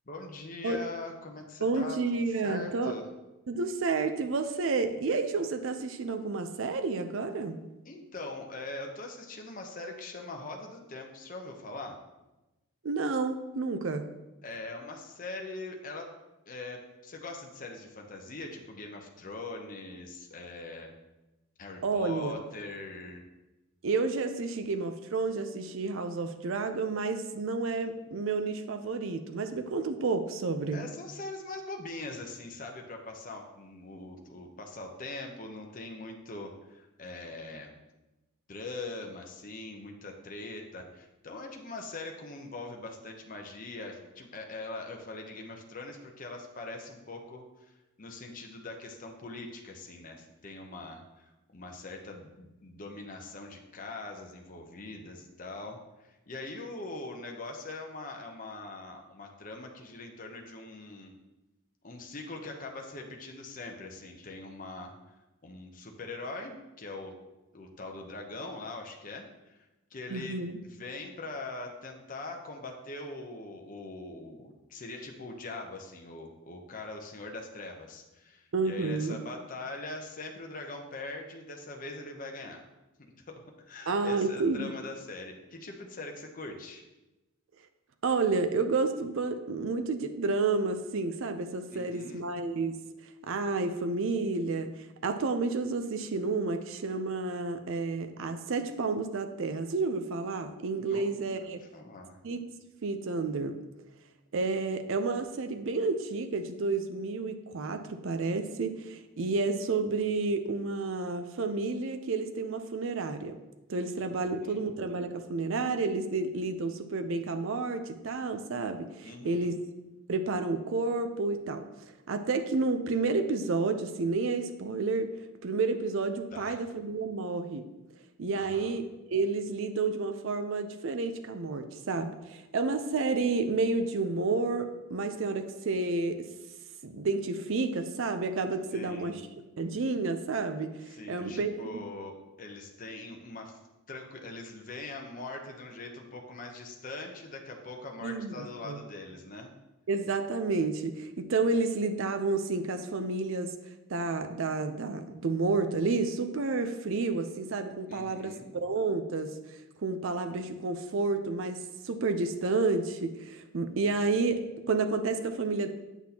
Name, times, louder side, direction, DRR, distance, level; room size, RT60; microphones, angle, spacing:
voice 1, 0.1-2.0 2.3-3.1 7.9-12.0 14.4-16.1 16.5-20.9 21.6-23.2 30.7-37.7 38.5-47.4 48.0-51.2 51.5-61.1 61.8-64.9 65.4-67.1 67.5-69.6 69.9-82.7 83.3-86.9 91.7-92.2 100.8-101.1 101.4-102.2 114.2-114.7 119.0-119.5 126.3-126.6 128.3-128.8 138.7-139.2 140.9-143.6 143.9-149.5 157.9-158.5, left 2 dB, 35° left, 2 dB, 0.7 m, -42 dB
voice 2, 1.6-2.9 3.5-7.6 12.8-14.0 21.8-22.4 23.8-30.9 70.1-70.6 78.5-79.2 83.9-84.7 88.0-92.8 93.3-101.6 102.2-102.4 102.8-103.6 104.3-113.3 113.7-119.5 120.1-121.6 122.1-125.1 125.4-127.7 128.2-128.8 129.1-136.3 136.8-139.2 139.6-141.6 148.0-148.3 148.7-148.8 149.9-153.5 153.9-165.7, right 3 dB, 60° right, 8 dB, 0.5 m, -30 dB
8.0 x 6.0 x 2.8 m, 1.0 s
head